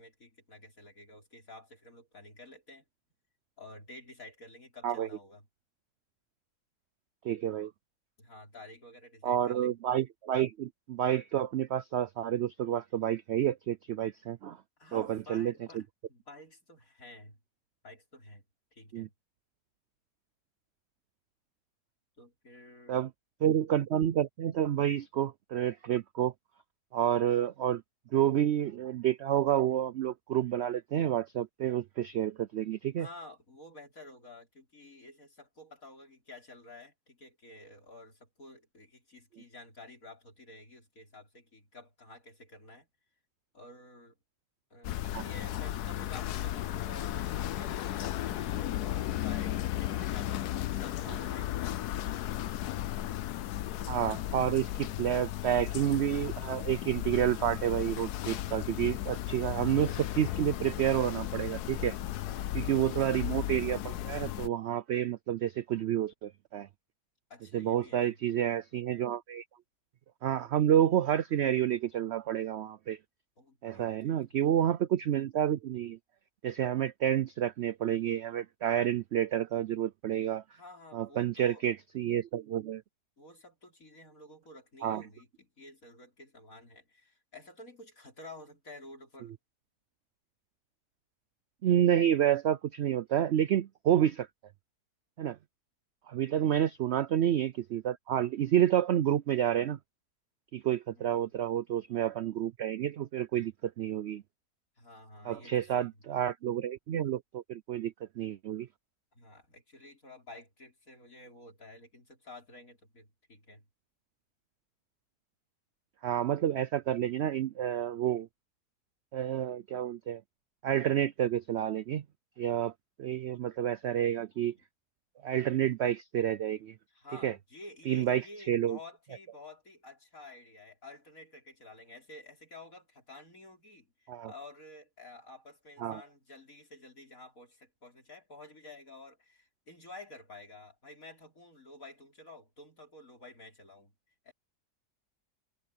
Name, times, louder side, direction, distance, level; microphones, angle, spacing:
voice 1, 0.0-2.8 3.6-5.5 8.2-9.8 14.8-17.4 17.8-18.5 18.7-19.1 22.2-23.0 33.0-42.9 43.5-44.2 44.7-52.7 62.3-62.8 67.3-68.2 73.4-74.2 80.5-81.6 83.2-89.3 96.3-96.5 100.9-101.3 104.8-106.0 109.2-113.7 123.3-123.5 125.5-125.6 126.9-143.9 144.2-144.3, left 2 dB, 55° left, 5.6 m, -51 dB
voice 2, 7.2-7.7 9.2-14.6 14.9-15.8 18.9-19.1 22.9-23.1 23.4-26.3 26.9-27.8 28.1-33.1 45.1-45.2 51.1-51.2 53.9-62.0 62.5-66.7 67.5-69.4 70.2-73.0 73.6-76.0 76.4-80.4 80.9-82.8 84.8-85.1 91.6-94.3 95.2-95.4 96.1-99.8 100.5-104.2 105.2-108.7 116.0-118.3 119.1-120.2 120.6-122.0 122.4-122.7 123.0-124.5 125.2-126.7 127.2-127.4 127.9-128.8 134.1-134.3 135.8-136.0, right 10 dB, 80° right, 0.6 m, -29 dB
sound 1, 44.8-64.5, left 13 dB, 80° left, 1.2 m, -35 dB
omnidirectional pair, 1.7 m